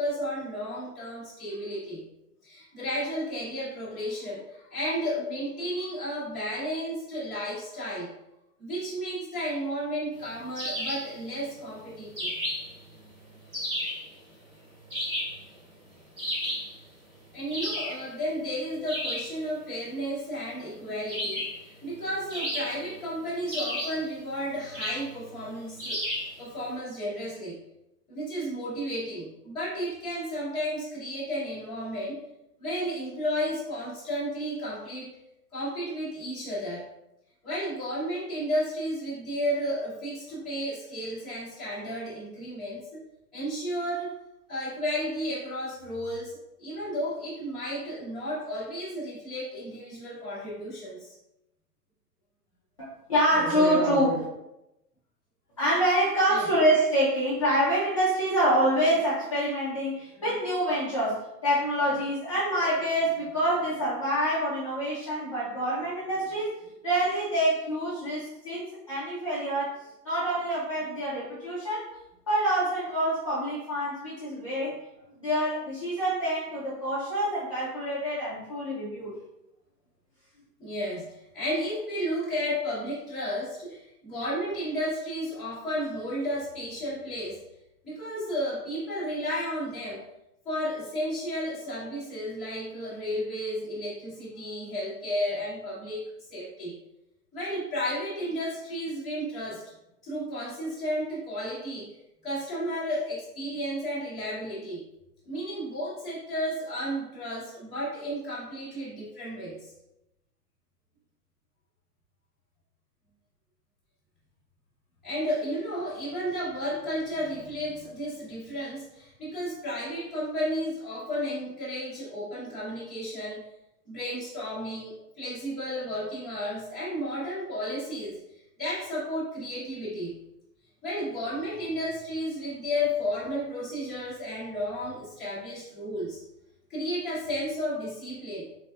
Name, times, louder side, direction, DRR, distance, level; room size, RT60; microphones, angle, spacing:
voice 1, 0.0-2.0 2.4-8.1 8.6-12.3 17.3-27.6 28.1-32.2 32.6-35.1 35.5-36.9 37.4-43.0 43.3-44.2 44.5-51.2 56.3-56.4 80.6-87.4 87.8-90.1 90.4-96.0 96.3-96.7 97.3-99.6 100.0-101.9 102.2-104.8 105.2-109.7 115.0-123.4 123.8-128.2 128.6-130.2 130.8-136.2 136.7-138.5, equal, ahead, -16 dB, 0.8 m, -33 dB
sound 1, 10.5-11.1 12.2-12.8 13.5-14.0 14.9-15.4 16.2-16.7 17.5-18.0 18.9-19.3 21.1-21.6 22.3-23.0 23.5-24.0 24.7-25.1 25.8-26.3, left 1 dB, 15° right, 1.2 m, -32 dB
voice 2, 52.8-54.2 55.6-66.6 66.8-71.9 72.3-74.8 75.2-79.1, right 1 dB, 20° left, -10 dB, 0.5 m, -26 dB
3.7 x 3.4 x 2.3 m, 0.89 s
hypercardioid pair, 160°, 49 cm